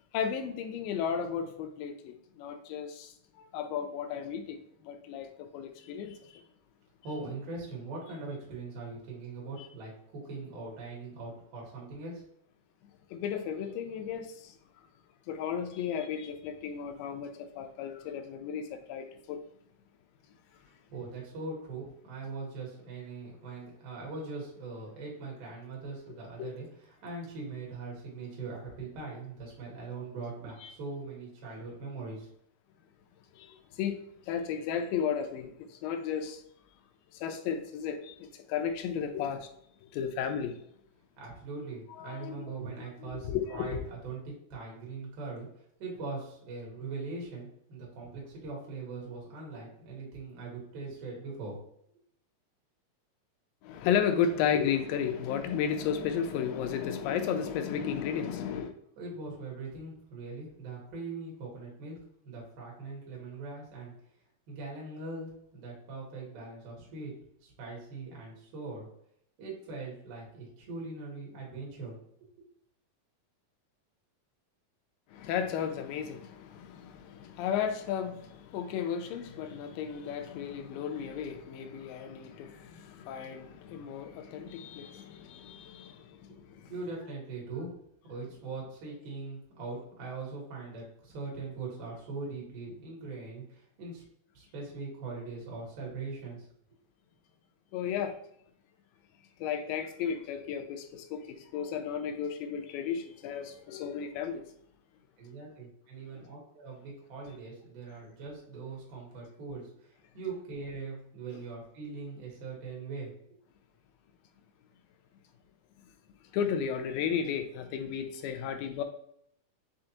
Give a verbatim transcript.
I've been thinking a lot about food lately, not just about what I'm eating, but like the whole experience of it. Oh, interesting. What kind of experience are you thinking about? Like cooking or dining out or something else? A bit of everything, I guess. But honestly, I've been reflecting on how much of our culture and memories are tied to food. Oh, that's so true. I was just any when uh, I was just uh, at my grandmother's the other day, and she made her signature apple pie. The smell alone brought back so many childhood memories. See, that's exactly what I mean. It's not just sustenance, is it? It's a connection to the past, to the family. Absolutely. I remember when I first tried authentic Thai green curry. It was a revelation, and the complexity of flavors was unlike anything I would tasted before. I love a good Thai green curry. What made it so special for you? Was it the spice or the specific ingredients? It was everything, really. The creamy coconut milk, the fragrant lemongrass, and galangal, that perfect balance of sweet, spicy, and sour. It felt like a culinary adventure. That sounds amazing. I've had some okay versions, but nothing that really blown me away. Maybe I need to find a more authentic place. You definitely do. It's worth seeking out. I also find that certain foods are so deeply ingrained in s- specific holidays or celebrations. Oh yeah, like Thanksgiving turkey or Christmas cookies. Those are non-negotiable traditions as for so many families. Exactly. And even outside of big holidays, there are just those comfort foods you crave when you are feeling a certain way. Totally, on a rainy day, nothing beats a hearty bowl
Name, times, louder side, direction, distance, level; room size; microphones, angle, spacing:
voice 1, 0.1-6.4 9.6-9.7 13.1-14.5 15.3-19.4 26.4-26.5 30.6-30.7 33.4-36.4 37.1-39.5 39.9-40.5 42.0-42.6 43.0-43.8 53.6-58.7 75.1-86.7 97.7-98.2 99.4-104.4 116.3-118.8, left 8 dB, 85° left, 2.3 m, -34 dB
voice 2, 7.0-12.2 20.6-32.3 41.2-43.8 44.0-45.5 45.8-51.6 59.0-62.0 62.2-63.9 64.5-67.1 67.4-68.9 69.4-72.0 72.4-72.5 86.7-87.7 88.0-94.0 94.3-96.5 105.2-113.1, right 3 dB, 70° right, 3.0 m, -41 dB
6.4 x 2.5 x 2.8 m
omnidirectional pair, 3.9 m